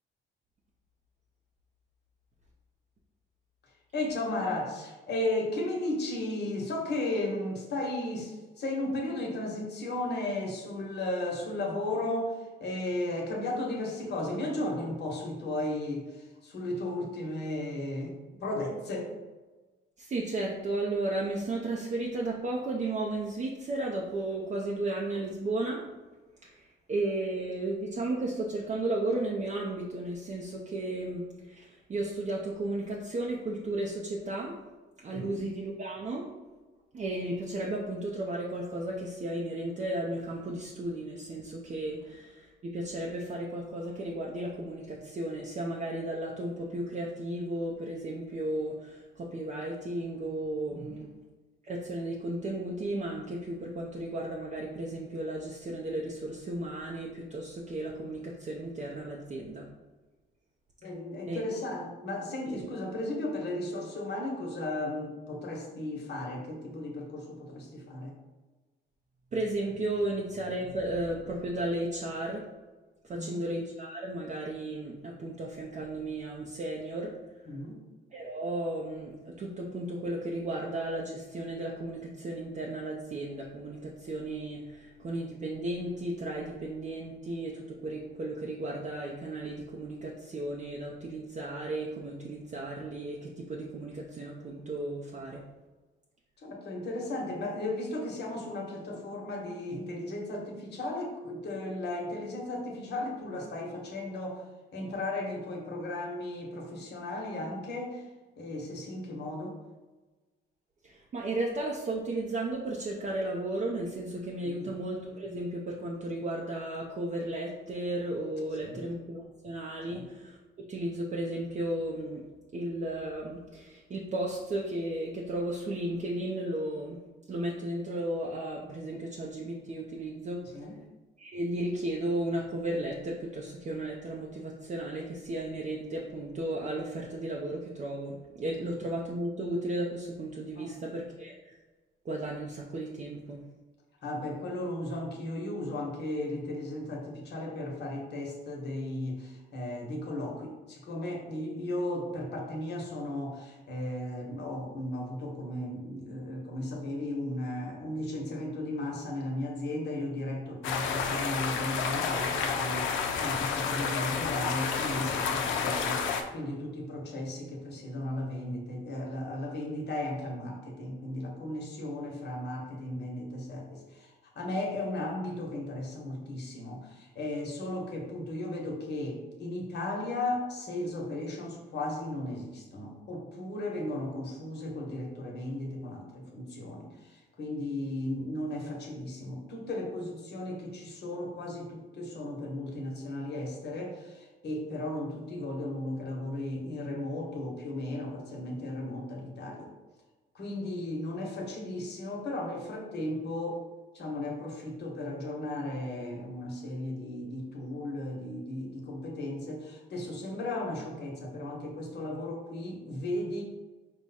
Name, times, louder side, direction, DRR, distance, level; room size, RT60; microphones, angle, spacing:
voice 1, 3.9-18.1 18.4-19.1 35.1-35.3 50.7-51.0 60.8-68.1 73.1-73.4 77.5-77.8 96.4-104.4 104.7-108.0 108.4-109.6 114.4-114.7 118.6-118.8 119.9-120.0 130.5-130.7 140.5-140.8 144.0-199.7 200.3-203.7 203.9-213.4, left 1 dB, 60° left, 0 dB, 1.1 m, -35 dB
voice 2, 20.0-25.8 26.4-34.6 35.0-36.3 36.9-51.1 51.6-59.7 61.3-61.4 62.5-62.6 69.3-72.4 73.0-77.1 78.1-95.4 110.8-119.2 119.4-120.4 120.7-122.2 122.5-127.0 127.3-130.4 131.2-141.6 142.0-143.4, right 1 dB, 35° right, -2 dB, 0.6 m, -34 dB
sound 1, 160.6-166.2, left 5 dB, 80° left, 0.5 m, -30 dB
4.7 x 2.2 x 4.1 m, 1.2 s
cardioid pair, 90°, 20 cm